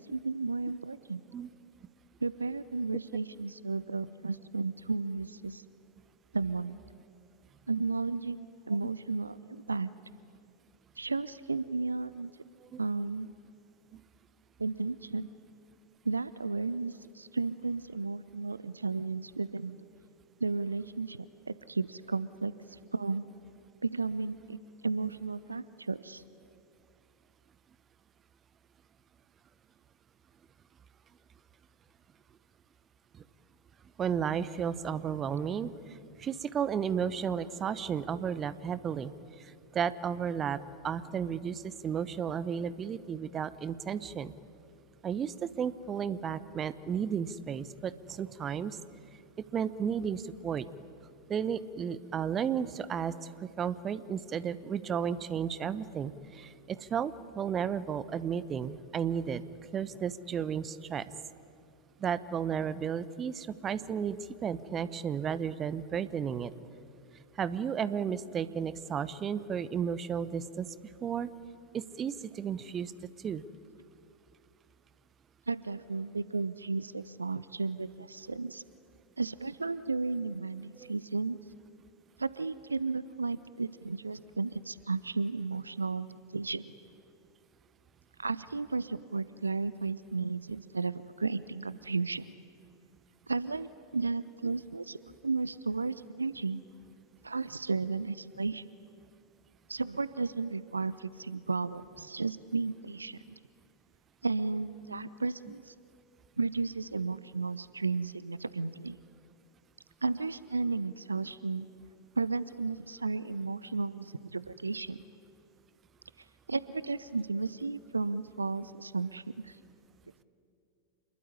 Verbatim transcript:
even more important, prepare a conversation silver of husband who uses the mind. Acknowledging emotional impact shows him beyond um, attention. That awareness strengthens emotional intelligence within the relationship. It keeps conflicts from becoming emotional factors. When life feels overwhelming, physical and emotional exhaustion overlap heavily. That overlap often reduces emotional availability without intention. I used to think pulling back meant needing space, but sometimes it meant needing support. Learning, uh, learning to ask for comfort instead of withdrawing changed everything. It felt vulnerable admitting I needed closeness during stress. That vulnerability surprisingly deepened connection rather than burdening it. Have you ever mistaken exhaustion for emotional distance before? It's easy to confuse the two. I definitely confuse exhaustion with distance, especially during demanding seasons. Fatigue can look like disinterest when it's actually emotional depletion. Asking for support clarifies needs instead of creating confusion. I've learned that closeness often restores energy faster than isolation. Support doesn't require fixing problems, just being patient. And that presence reduces emotional strain significantly. Understanding exhaustion prevents unnecessary emotional misinterpretation. It protects intimacy from false assumptions.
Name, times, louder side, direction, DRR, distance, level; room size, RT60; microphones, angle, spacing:
voice 1, 0.0-1.2 2.2-5.6 6.3-6.7 7.7-9.9 11.0-12.3 12.8-13.3 14.6-15.3 16.0-19.8 20.4-21.2 21.5-23.2 23.8-24.6 24.8-26.2 75.5-78.6 79.2-81.4 82.2-86.1 86.3-86.7 88.2-92.4 93.3-95.0 95.2-96.6 97.2-98.6 99.7-103.2 104.2-105.7 106.4-109.0 110.0-111.7 112.2-115.0 116.5-119.6, right 4 dB, 80° right, 17 dB, 0.6 m, -33 dB
voice 2, 34.0-39.1 39.4-44.3 45.0-48.8 49.5-50.6 51.3-53.1 53.4-59.4 59.7-61.0 62.0-66.5 67.4-70.7 71.0-71.3 71.7-72.9 73.2-73.4 80.8-80.9, right 7 dB, 25° right, 16 dB, 0.9 m, -33 dB
27.0 x 21.0 x 9.7 m, 2.5 s
figure-of-eight pair, 90°, 0 cm